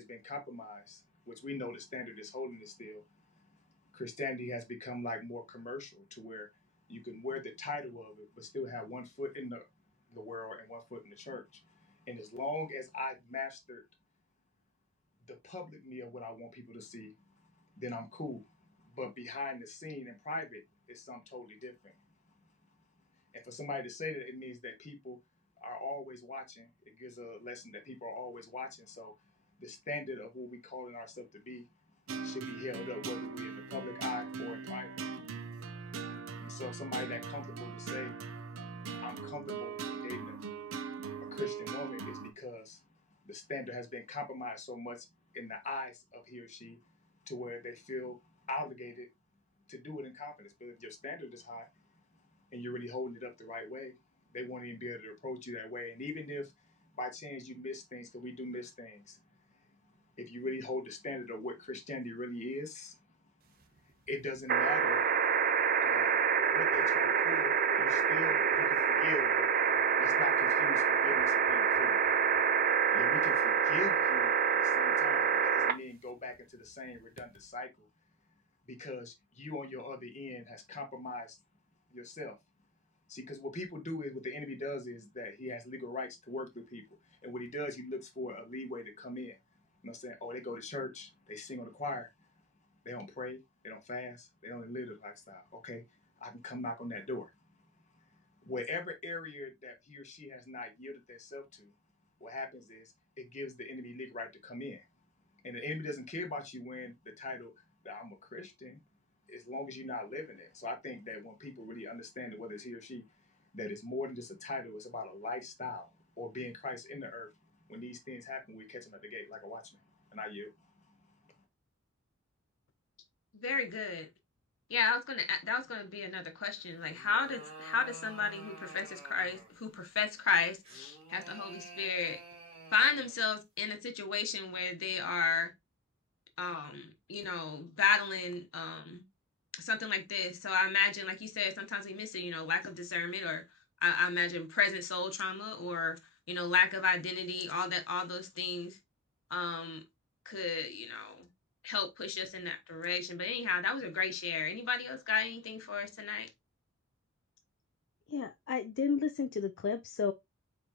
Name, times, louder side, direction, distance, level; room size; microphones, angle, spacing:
voice 1, 0.0-3.0 3.9-6.5 6.9-9.6 10.1-11.4 11.8-13.8 15.3-17.1 17.8-18.4 18.9-20.6 20.9-21.9 23.3-25.2 25.6-29.1 29.6-31.6 32.2-35.0 36.4-38.1 39.0-40.4 41.3-42.8 43.2-45.1 45.3-46.8 47.3-48.2 48.5-49.1 49.7-51.7 52.5-53.9 54.3-56.5 56.9-59.2 60.2-63.0 64.1-65.0 65.8-66.2 66.5-69.5 70.0-72.0 72.9-77.7 78.7-81.4 81.9-82.4 83.1-87.0 87.2-89.4 89.8-92.1 92.8-95.8 96.2-97.3 98.4-101.7 102.2-104.8 105.4-107.5 107.8-108.8 109.3-113.0 113.5-115.9 116.2-117.3 117.7-119.6 120.1-120.7, left 2 dB, 35° left, 1.3 m, -41 dB
sound 1, 32.1-42.3, right 5 dB, 85° right, 0.6 m, -41 dB
sound 2, 64.5-75.7 77.2-77.3, right 7 dB, 45° right, 0.6 m, -27 dB
voice 2, 123.3-124.1 124.7-132.2 132.7-135.5 136.4-139.0 139.6-143.4 143.8-146.0 146.3-148.8 149.3-149.8 150.3-151.3 151.6-156.3, left 5 dB, 85° left, 0.9 m, -33 dB
sound 3, 126.8-129.6 130.6-133.2, right 3 dB, 30° right, 2.7 m, -50 dB
voice 3, 158.1-160.1, left 6 dB, 60° left, 0.4 m, -32 dB
4.4 x 4.3 x 2.8 m
head